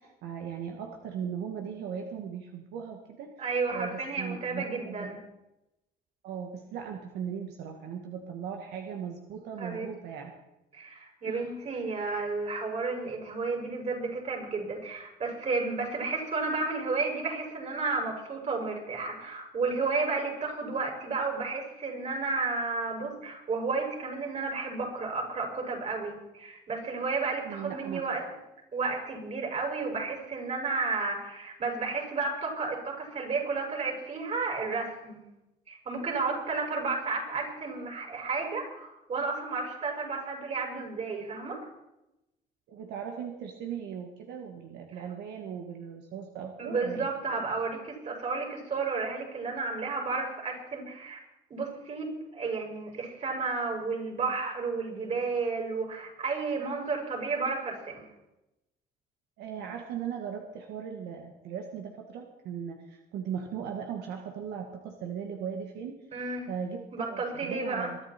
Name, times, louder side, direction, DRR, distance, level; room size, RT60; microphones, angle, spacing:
voice 1, 0.0-5.1 6.2-10.3 11.2-11.4 27.5-28.0 36.0-36.1 42.7-47.1 59.4-66.0 66.5-68.0, right 7 dB, 80° right, 3 dB, 1.8 m, -38 dB
voice 2, 3.4-5.2 9.6-9.9 10.7-28.2 28.7-35.2 35.7-41.6 46.6-51.2 51.5-58.0 66.1-66.5 66.9-67.9, right 4 dB, 40° right, 1 dB, 6.3 m, -32 dB
22.0 x 12.0 x 4.4 m, 0.93 s
cardioid pair, 110°, 17 cm